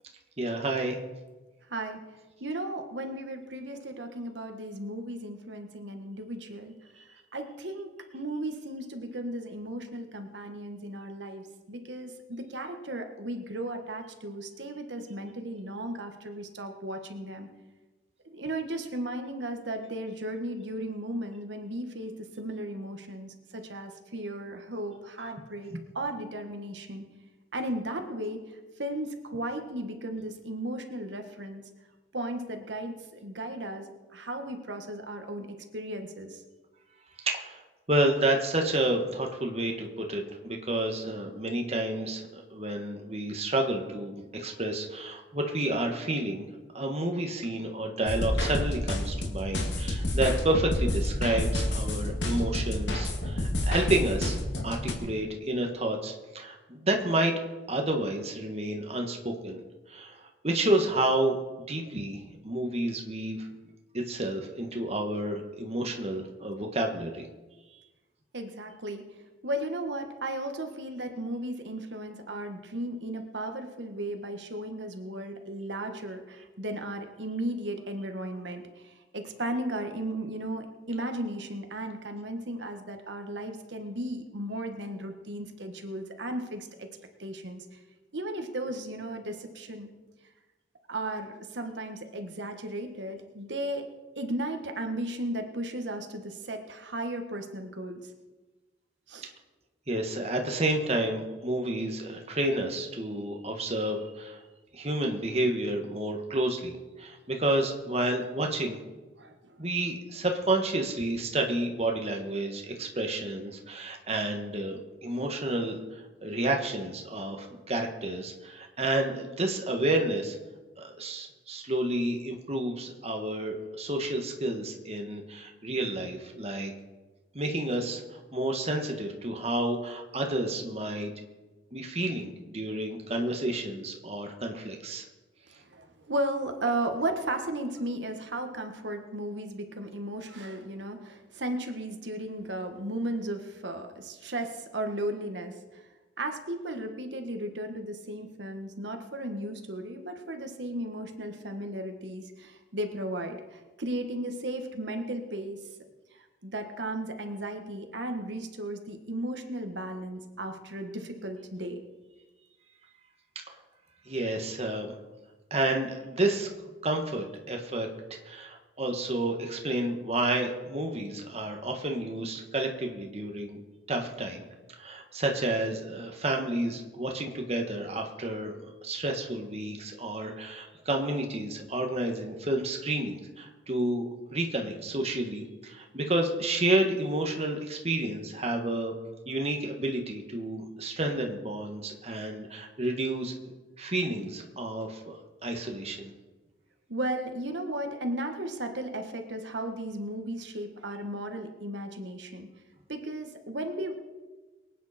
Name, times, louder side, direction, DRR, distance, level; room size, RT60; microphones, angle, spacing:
voice 1, 0.4-1.0 7.0-7.1 25.7-25.8 37.2-37.6 37.9-46.5 46.7-54.3 54.6-57.3 57.7-59.6 59.9-61.4 61.7-63.5 63.9-67.2 99.9-104.4 104.7-108.8 109.6-120.4 120.8-126.7 127.3-131.1 131.7-135.1 163.5-163.6 164.0-165.0 165.5-166.5 166.8-173.6 173.9-174.4 174.8-188.9 189.3-196.1, right 1 dB, 35° right, 3 dB, 1.6 m, -30 dB
voice 2, 2.4-6.7 7.3-17.5 18.2-27.0 27.5-28.4 28.8-31.6 32.1-36.4 68.3-69.0 69.4-86.9 87.2-87.8 88.1-89.9 90.9-93.9 94.1-98.1 99.1-99.3 109.2-109.6 110.2-110.3 135.6-145.8 146.2-155.6 156.2-161.8 181.7-181.8 196.9-202.5 202.9-203.9, right 1 dB, 90° right, 5 dB, 1.6 m, -35 dB
sound 1, 48.0-54.9, left 1 dB, 85° left, 2.3 m, -29 dB
23.5 x 9.3 x 4.3 m, 1.2 s
head